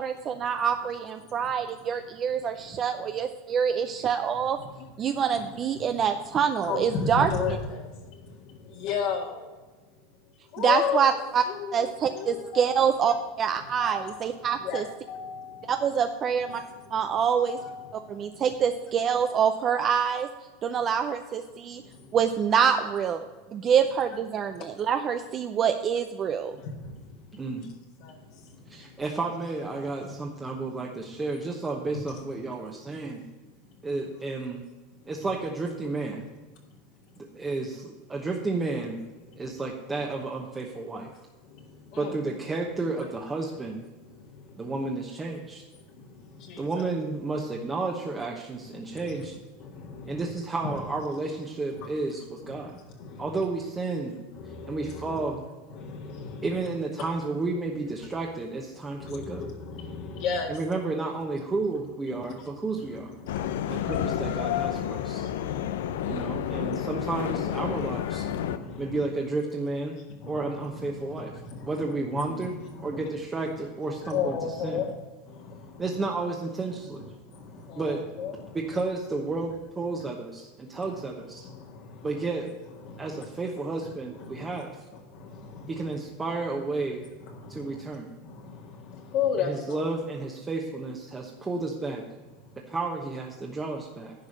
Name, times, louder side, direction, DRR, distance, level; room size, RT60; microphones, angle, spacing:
voice 1, 0.0-4.6 5.0-7.6 10.6-11.4 11.7-14.9 15.7-16.6 16.9-17.6 18.1-20.3 20.6-21.8 22.1-26.6, right 7 dB, 35° right, 7 dB, 0.6 m, -26 dB
voice 2, 6.6-9.5 10.5-11.1 11.5-13.2 13.8-15.7 16.3-16.9 17.5-18.4 21.8-22.2 26.5-27.0 27.4-27.6 28.0-28.9 41.5-42.1 44.1-44.7 45.9-46.7 48.9-49.2 49.6-50.2 50.6-50.7 51.7-51.9 52.6-52.7 53.0-53.3 54.3-55.3 55.7-56.4 59.0-60.6 63.2-64.0 64.8-65.1 65.4-66.7 68.1-69.0 70.2-71.7 72.1-72.4 72.7-73.0 74.0-74.9 75.3-75.8 77.3-78.6 81.4-82.1 82.8-83.2 84.2-84.6 85.1-85.9 87.3-87.8 88.2-89.8, left 6 dB, 55° left, 1 dB, 1.8 m, -35 dB
voice 3, 27.3-27.7 28.7-33.2 33.8-34.7 35.1-36.3 37.3-39.0 39.4-41.1 42.0-43.9 44.6-45.6 46.6-49.4 50.1-52.8 53.2-54.1 54.7-55.4 56.4-59.5 60.5-63.1 63.7-65.3 66.1-68.3 68.8-70.0 70.3-71.3 71.6-72.6 72.8-74.8 75.8-77.0 77.8-78.0 78.5-81.5 82.0-82.5 83.0-84.7 85.7-87.0 87.5-88.1 89.4-92.0 92.7-94.1, right 3 dB, 15° right, 0 dB, 1.1 m, -32 dB
sound 1, 63.3-68.6, left 10 dB, 80° left, 0.6 m, -30 dB
10.5 x 4.9 x 7.3 m, 1.3 s
supercardioid pair, 125°, 0 cm